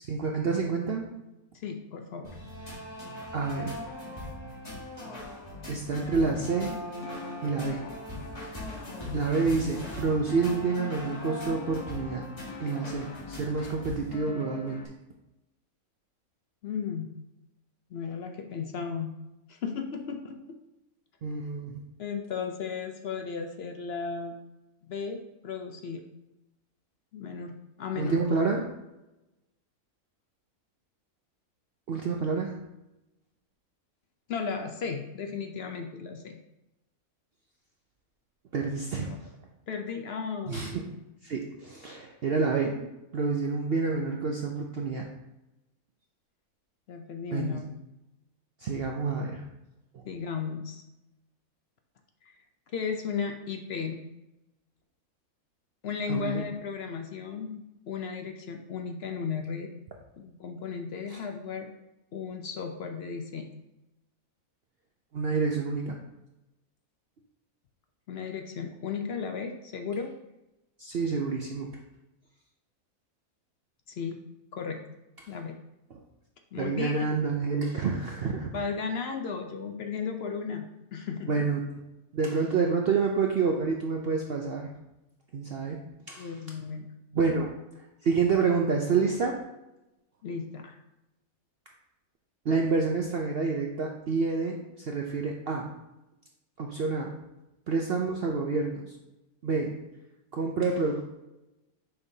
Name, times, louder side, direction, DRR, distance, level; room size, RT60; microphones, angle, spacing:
voice 1, 0.0-1.1 3.3-3.8 5.7-6.8 7.4-7.9 9.1-12.2 12.6-14.8 21.2-21.8 28.0-28.7 31.9-32.6 38.5-39.1 40.5-40.9 41.2-45.1 47.3-47.6 48.6-49.4 49.9-50.0 56.1-56.4 61.1-61.2 65.1-66.0 70.8-71.7 76.6-78.5 81.3-81.6 82.1-84.7 85.3-85.8 86.1-86.3 87.1-87.5 88.0-89.4 92.5-95.7 96.6-97.1 97.7-99.0 99.4-99.8 100.3-101.1, right 4 dB, 60° right, 1 dB, 0.6 m, -28 dB
voice 2, 1.5-2.4 16.6-17.1 17.9-19.1 19.5-20.6 22.0-24.4 24.8-26.0 27.1-28.4 34.3-36.4 39.1-39.2 39.7-40.8 46.9-47.7 50.1-50.8 52.7-54.0 55.8-57.6 57.9-59.7 60.2-61.7 62.1-63.5 68.1-70.1 73.9-74.2 74.5-74.8 75.3-75.5 76.5-77.1 78.5-80.6 80.9-81.4 86.2-86.9 87.3-87.4 90.2-90.8, left 6 dB, 60° left, 4 dB, 0.7 m, -35 dB
sound 1, 2.2-14.1, left 1 dB, 30° left, 1.9 m, -40 dB
sound 2, 5.9-14.9, left 5 dB, 85° left, 1.1 m, -45 dB
6.8 x 5.4 x 2.7 m, 0.95 s
omnidirectional pair, 1.5 m